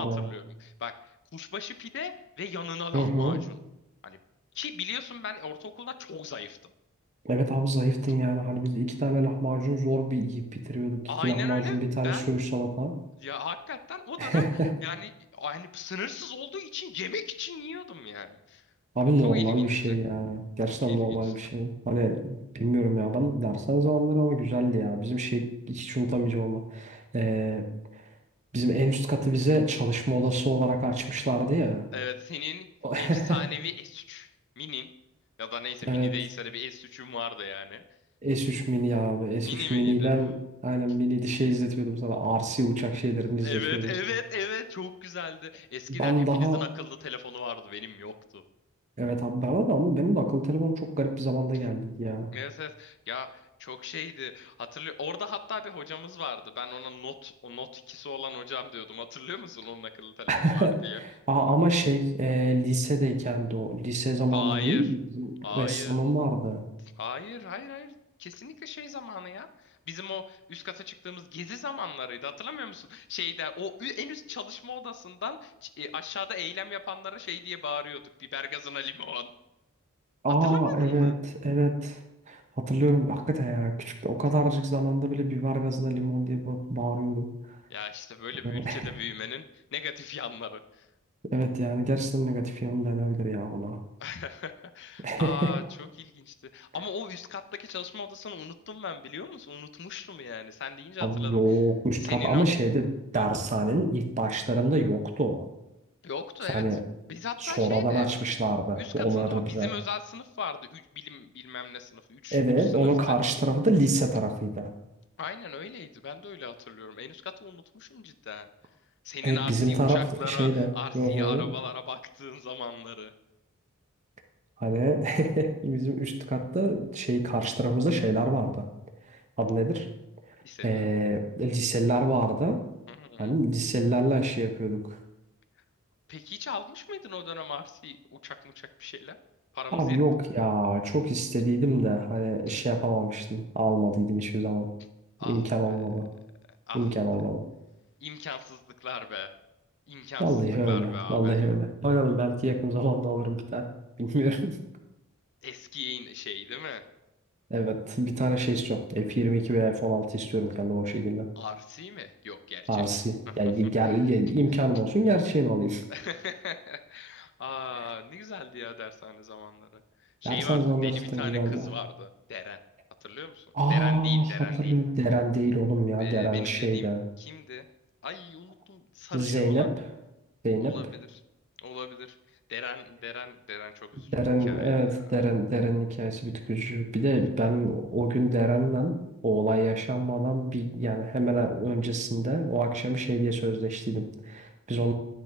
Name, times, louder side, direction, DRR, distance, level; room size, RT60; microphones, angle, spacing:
voice 1, 0.0-3.6 4.0-4.2 4.5-6.7 11.1-12.3 13.2-14.4 14.8-18.6 19.2-20.0 20.7-21.3 31.9-32.7 32.9-34.3 34.6-34.9 35.4-37.8 39.4-40.1 43.4-48.4 52.3-61.0 64.3-64.9 65.4-66.0 67.0-79.3 80.4-81.1 87.7-90.9 94.0-101.6 102.0-102.5 103.1-103.2 106.0-106.8 107.1-108.1 108.8-113.2 115.2-118.5 119.0-123.1 130.4-130.9 132.9-133.3 136.1-139.2 139.5-140.0 145.2-145.8 146.7-146.9 148.0-149.3 149.9-151.4 155.4-156.8 161.4-162.8 163.8-163.9 165.9-169.8 170.2-172.6 173.0-174.7 176.0-176.9 177.2-177.7 178.0-179.7 180.6-181.2 181.6-182.2 182.5-184.1 184.5-185.1, left 7 dB, 55° left, 11 dB, 0.5 m, -38 dB
voice 2, 2.9-3.3 7.2-12.9 14.2-14.7 18.9-27.7 28.5-31.9 32.8-33.4 35.9-36.1 38.2-40.3 40.6-43.9 45.9-46.6 49.0-52.3 60.3-66.6 80.2-82.0 82.3-87.3 88.4-88.9 91.3-93.8 95.0-95.5 101.0-102.9 103.1-105.5 106.5-106.8 107.4-109.7 112.3-114.7 119.2-120.0 120.2-120.7 120.9-121.5 124.6-128.6 129.4-129.9 130.6-132.6 133.2-135.0 139.7-144.7 145.2-146.1 146.7-147.4 150.2-153.6 154.0-154.6 157.5-161.3 162.7-165.8 170.2-171.7 173.5-174.2 174.6-177.0 179.1-179.7 180.4-180.7 184.1-189.0 189.2-194.9, right 1 dB, 35° right, 6 dB, 0.9 m, -26 dB
10.5 x 6.4 x 3.5 m, 0.91 s
head